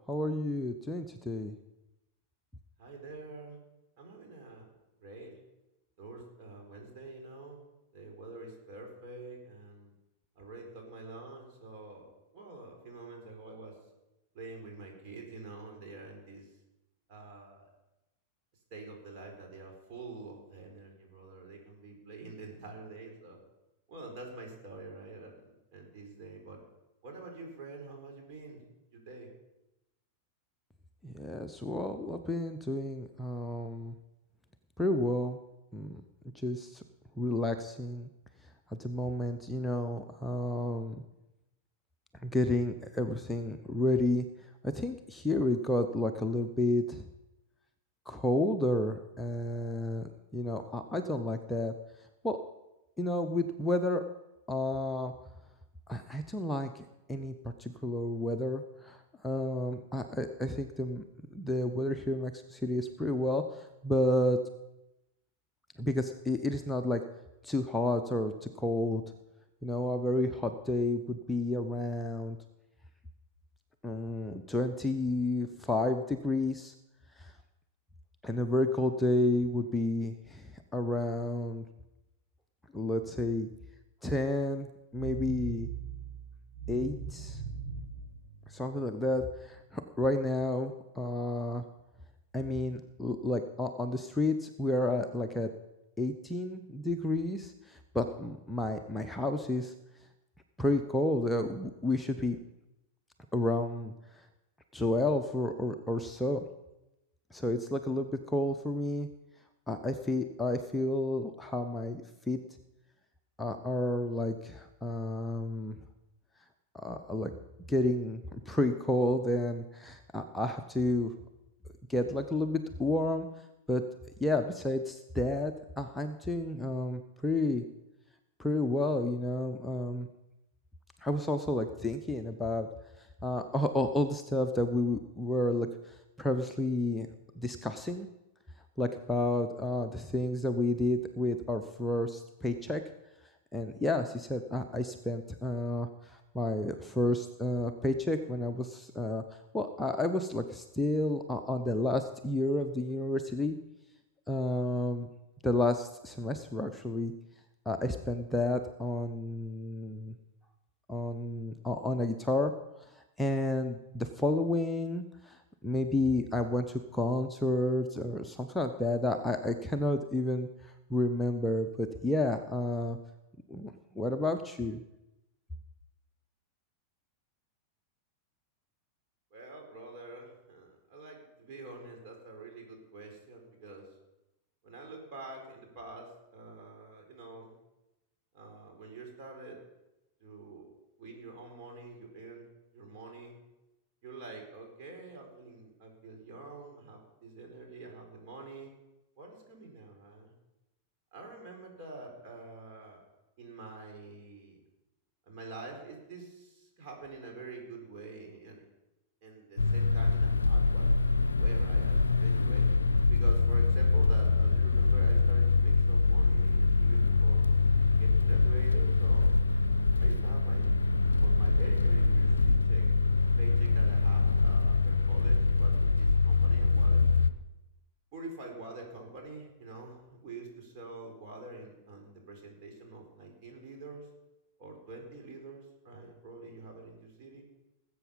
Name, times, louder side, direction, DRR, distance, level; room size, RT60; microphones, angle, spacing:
voice 1, 0.1-1.5 31.0-33.9 34.8-35.4 35.7-36.0 36.3-36.8 37.2-38.1 38.7-41.0 42.2-44.3 44.6-47.0 48.1-51.7 52.2-52.4 53.0-54.0 54.5-55.1 55.9-61.0 61.3-64.4 65.8-67.0 67.4-69.0 69.6-72.4 73.8-76.7 77.2-77.3 78.2-81.6 82.7-83.5 84.0-84.7 84.9-85.7 86.7-87.4 88.5-91.6 92.3-95.5 96.0-99.7 100.6-102.4 103.3-103.9 104.7-106.4 107.3-109.1 109.7-112.4 113.4-115.8 116.7-117.3 117.7-118.2 118.5-121.1 121.9-123.3 123.7-123.8 124.2-127.6 128.4-130.1 131.0-132.7 133.2-137.1 137.4-138.1 138.8-142.8 143.5-149.2 149.5-153.6 154.3-155.1 155.4-157.1 157.7-160.2 160.9-162.5 163.2-173.0 173.5-174.8, left 1 dB, 5° left, 5 dB, 0.8 m, -31 dB
voice 2, 2.8-3.6 4.0-4.7 5.0-5.4 6.0-7.6 7.9-9.9 10.3-12.1 12.3-13.8 14.3-16.5 17.1-17.7 18.7-23.4 23.9-25.4 25.7-26.6 27.0-28.6 28.9-29.3 179.3-183.9 184.6-187.5 188.3-189.6 190.2-190.7 191.0-192.5 192.7-193.4 194.0-198.7 199.2-200.3 201.1-203.0 203.4-204.6 205.3-208.6 209.2-211.0 211.4-212.7 213.1-217.5 218.0-219.3 220.0-220.7 221.2-222.8 223.4-227.1 228.1-234.1 234.6-237.4, right 3 dB, 45° right, 1 dB, 4.6 m, -46 dB
sound 1, 84.9-89.0, right 6 dB, 85° right, 3.0 m, -40 dB
sound 2, 209.6-227.3, left 3 dB, 75° left, 0.5 m, -24 dB
19.0 x 8.2 x 5.5 m, 0.95 s
figure-of-eight pair, 90°, 0 cm